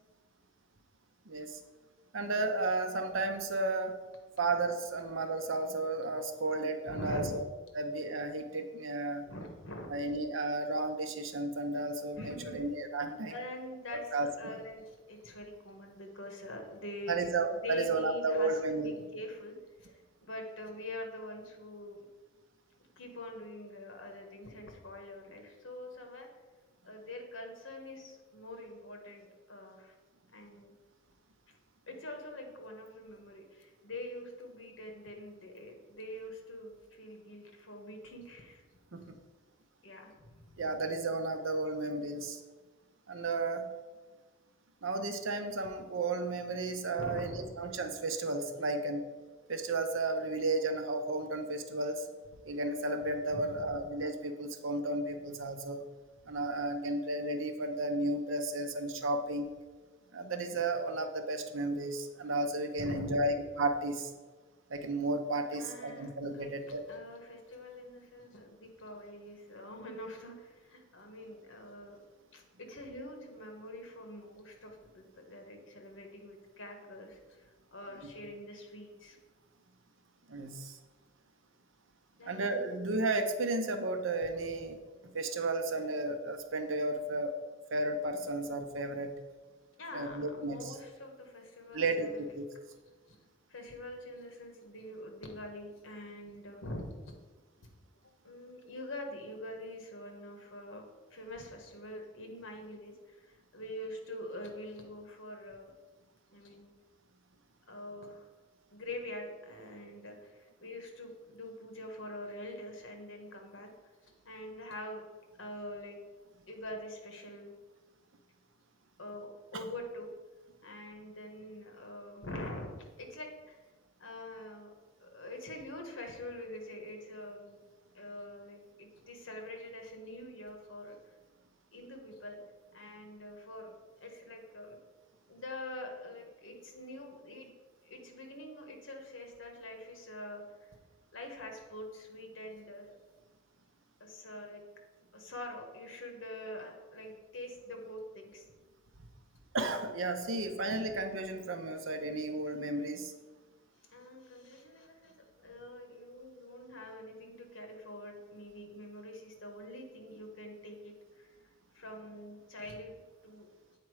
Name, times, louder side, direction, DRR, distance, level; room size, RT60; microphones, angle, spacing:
voice 1, 1.3-1.6 2.1-4.0 4.4-7.5 7.7-9.2 9.9-13.3 14.1-14.6 17.1-18.9 38.9-39.0 40.6-42.4 43.1-43.7 44.8-49.0 49.5-52.1 52.4-55.8 56.3-59.5 60.1-64.1 64.7-66.8 80.3-80.8 82.2-84.8 85.1-87.4 87.7-89.1 89.9-90.7 91.7-92.5 119.5-119.6 149.5-153.1, right 2 dB, 75° right, 7 dB, 0.8 m, -33 dB
voice 2, 6.9-7.3 9.3-10.0 12.1-12.6 13.3-19.9 20.2-22.0 23.0-26.3 26.8-29.9 30.3-30.7 31.9-38.6 39.8-40.5 47.0-47.5 53.3-53.7 62.8-63.3 65.5-66.1 66.3-72.0 72.3-79.2 82.2-82.7 89.8-92.4 93.1-93.2 93.5-97.2 98.2-100.8 101.1-105.7 106.3-106.7 107.7-108.3 108.7-113.7 114.2-115.0 115.4-116.0 116.5-117.5 119.0-120.1 120.6-123.6 124.0-124.7 125.0-127.6 127.9-131.0 131.7-132.4 132.7-133.7 134.0-134.8 135.3-137.5 137.8-140.7 141.1-142.9 144.0-144.6 145.1-148.4 153.9-155.1 155.4-161.3 161.7-163.5, left 1 dB, 70° left, 3 dB, 1.3 m, -45 dB
8.4 x 4.5 x 4.8 m, 1.3 s
head